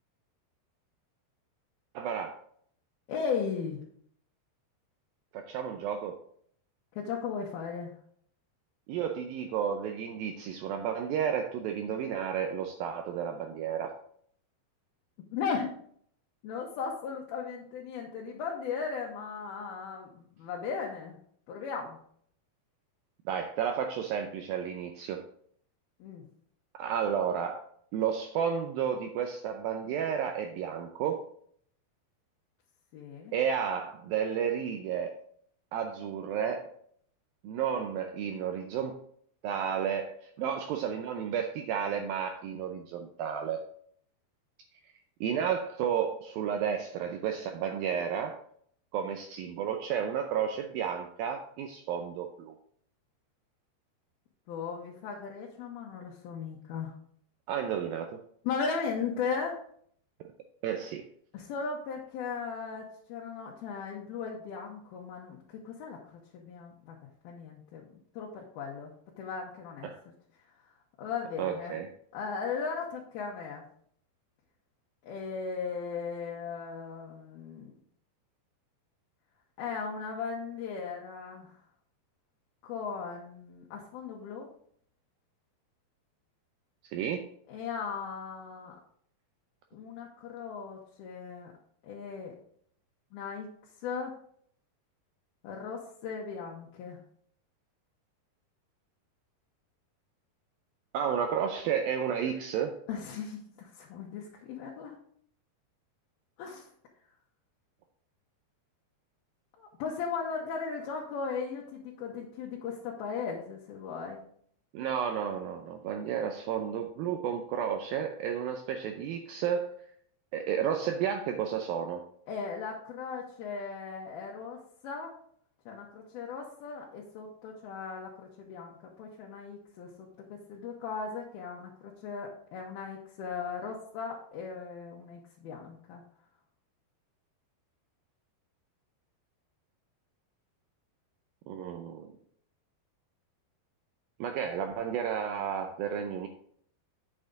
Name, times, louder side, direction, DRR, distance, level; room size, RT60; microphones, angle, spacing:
voice 1, 2.0-2.4 5.3-6.2 8.9-13.9 23.3-25.3 26.8-27.6 27.9-31.2 33.3-35.2 35.7-36.7 37.4-39.0 39.4-43.6 45.2-48.4 48.9-52.5 57.5-58.2 60.6-61.0 69.8-70.0 71.4-71.9 86.9-87.3 100.9-102.8 114.7-119.7 120.3-122.0 141.5-142.1 144.2-146.3, right 8 dB, 80° right, 5 dB, 2.1 m, -32 dB
voice 2, 3.1-3.8 7.0-7.9 15.3-15.7 16.4-21.2 21.5-22.0 26.0-26.2 32.9-33.3 54.5-57.0 58.4-59.6 61.3-67.0 67.2-67.9 68.1-68.9 69.2-69.9 71.0-71.8 72.1-73.6 75.0-77.8 79.6-81.5 82.6-84.5 87.5-88.7 89.7-91.5 91.8-92.3 93.1-93.5 93.8-94.1 95.4-97.0 102.9-105.0 106.4-106.7 109.6-114.2 122.3-124.6 124.8-125.1 125.7-136.0, left 5 dB, 75° left, -3 dB, 2.7 m, -37 dB
8.1 x 6.5 x 3.7 m, 0.62 s
omnidirectional pair, 4.8 m